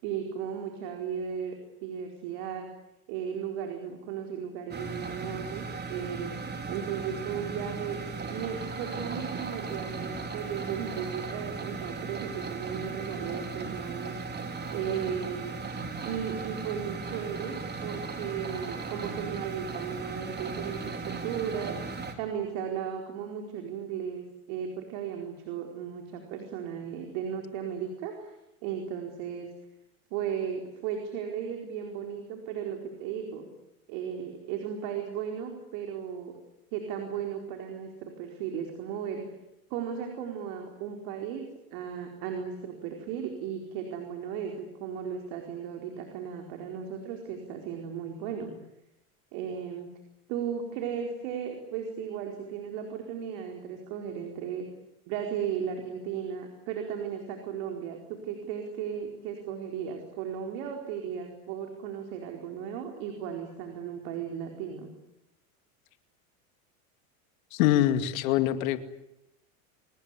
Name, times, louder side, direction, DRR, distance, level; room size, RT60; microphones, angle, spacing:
voice 1, 0.0-1.5 1.8-2.7 3.1-6.3 6.7-14.2 14.7-15.6 16.0-21.8 22.2-28.3 28.6-29.5 30.1-33.5 33.9-36.3 36.7-39.2 39.7-41.4 41.7-48.5 49.3-49.9 50.3-54.7 55.1-64.9, right 8 dB, 65° right, 3 dB, 4.7 m, -35 dB
sound 1, 4.7-22.1, right 4 dB, 25° right, 4.2 m, -37 dB
voice 2, 67.5-68.8, left 12 dB, 70° left, 10 dB, 2.4 m, -24 dB
26.0 x 20.5 x 10.0 m, 0.89 s
supercardioid pair, 105°, 43 cm